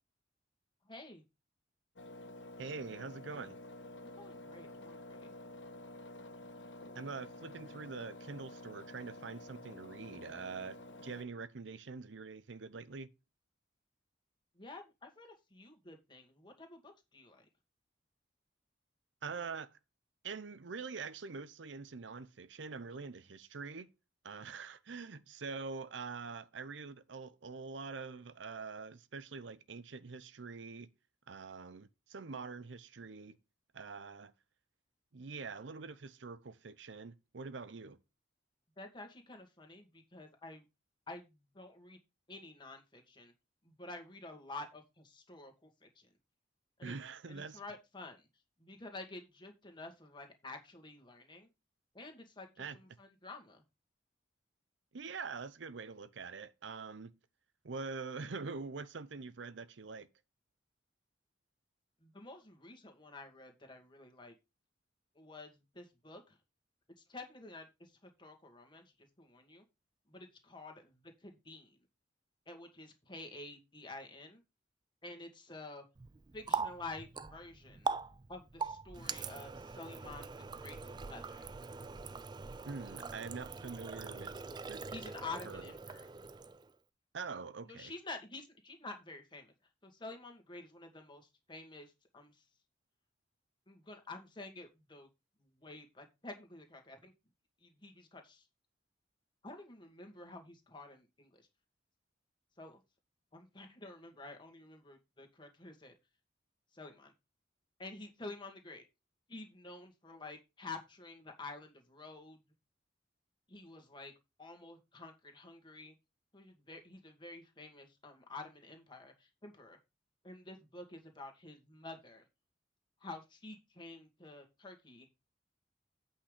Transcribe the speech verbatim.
Hey, Hey, how's it going? I'm going great. I'm going great. I'm uh, flipping through the Kindle store trying to find something to read. Uh, do you have any recommendations? Have you read anything good lately? Yeah, I've read a few good things. What type of books do you like? Uh, and really, actually, mostly into nonfiction. I'm really into history. Uh, so uh, I read a, a lot of, uh, especially like ancient history, um, some modern history. Uh, yeah, a little bit of historical fiction. What about you? That's actually kind of funny because I I don't read any nonfiction, but I read a lot of historical fiction. And it's and it's That's right fun because I get just enough of like actually learning and it's like just some fun drama. Yeah, that's a good way to look at it. Um, wha what's something you've read that you like? The most recent one I read that I really liked was this book. It's technically not it's historical romance, just to warn you, but it's called The Kadeen, and which is K A D I N, and it's a fictionalized version of the story of Suleiman the Great's mother. Hmm, I'm not familiar with the He's an Ottoman or. emperor. Oh, So okay. she's not he's she's not very famous. So Suleiman the Great is one of the most famous um s- I'm gonna I'm saying it the way like technically the correct way. I think he, he just called I don't even remember how he's called in English. So I'm trying to remember. I only remember the correct way to say it. Suleiman. And he Suleiman the Great. He's known for like capturing the island of Rhodes. He was like almost conquered Hungary. So he's very he's a very famous um Ottoman Empire emperor. And this book is about his mother, how she came to Turkey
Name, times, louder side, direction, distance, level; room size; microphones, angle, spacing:
voice 1, 0.9-1.2 4.0-5.3 14.6-17.4 38.8-40.6 41.1-41.2 41.5-42.0 42.3-43.3 43.6-45.5 46.0-46.1 46.8-47.0 47.3-48.3 48.6-51.5 51.9-53.6 62.0-64.3 65.2-66.4 67.1-68.9 69.2-69.6 70.1-70.9 71.2-71.8 72.5-74.4 75.0-75.8 76.3-77.9 78.3-81.4 84.9-86.1 87.7-89.5 89.8-92.4 93.7-95.1 95.4-97.1 97.6-98.5 99.4-101.4 102.6-102.8 103.3-105.9 106.7-107.1 107.8-108.8 109.3-112.4 113.5-114.1 114.4-115.9 116.3-119.8 120.2-122.2 123.0-125.1, left 2 dB, 25° left, 2.2 m, -50 dB
Engine, 2.0-11.2, left 1 dB, 85° left, 1.5 m, -50 dB
voice 2, 2.6-3.6 6.9-13.1 19.2-19.8 20.2-23.9 24.2-30.9 31.3-33.4 33.7-34.3 35.1-38.0 46.8-47.6 52.6-52.8 54.9-57.1 57.6-60.1 82.6-84.4 84.7-84.8 85.4-85.6 87.1-87.9, right 4 dB, 80° right, 0.7 m, -44 dB
Water tap faucet, 76.0-86.7, right 4 dB, 25° right, 0.4 m, -42 dB
8.5 x 5.7 x 5.0 m
head